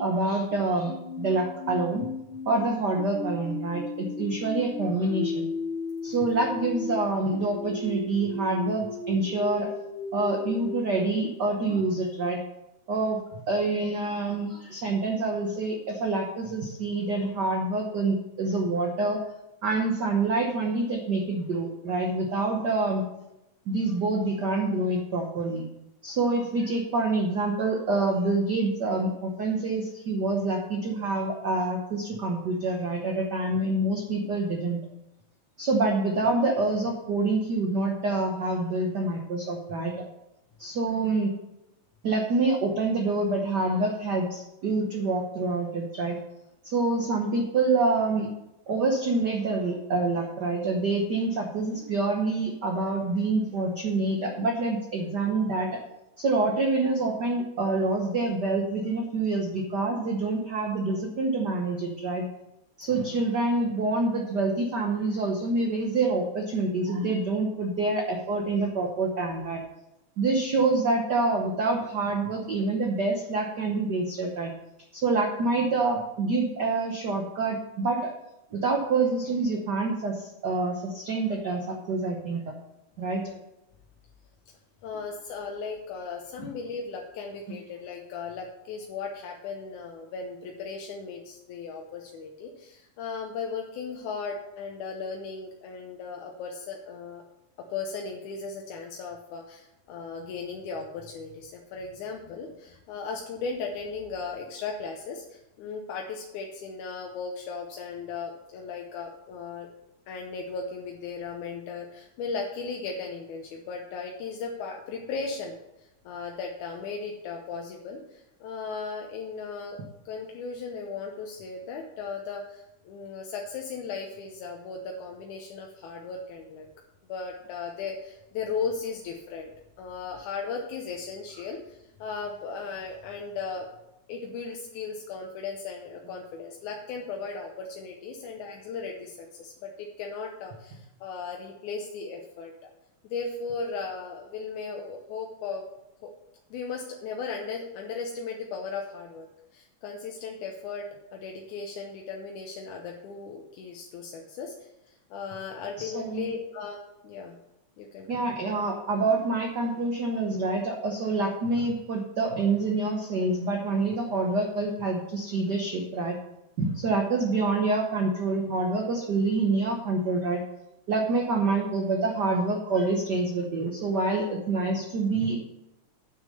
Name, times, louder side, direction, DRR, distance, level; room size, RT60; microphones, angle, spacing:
voice 1, 0.0-2.0 2.5-5.4 6.0-9.7 10.1-12.4 12.9-13.2 13.5-19.2 19.6-23.0 23.7-25.6 26.0-34.8 35.6-40.1 40.6-41.3 42.0-46.2 46.6-48.3 48.7-55.8 56.2-62.3 62.8-69.6 70.2-74.5 74.9-78.1 78.5-82.5 83.0-83.2 155.8-156.3 158.1-166.2 166.6-170.4 170.9-175.4, right 3 dB, 90° right, 2 dB, 0.9 m, -27 dB
sound 1, 0.9-11.2, left 3 dB, 60° left, 2.6 m, -35 dB
voice 2, 84.8-97.2 97.7-109.7 110.1-119.8 120.1-126.7 127.1-129.5 129.8-133.7 134.1-142.5 143.1-145.6 146.0-146.1 146.5-149.3 149.5-156.8 157.0-157.3 157.8-158.2 167.0-167.2, left 5 dB, 85° left, 1 dB, 2.3 m, -36 dB
9.0 x 6.3 x 6.7 m, 0.90 s
omnidirectional pair, 3.4 m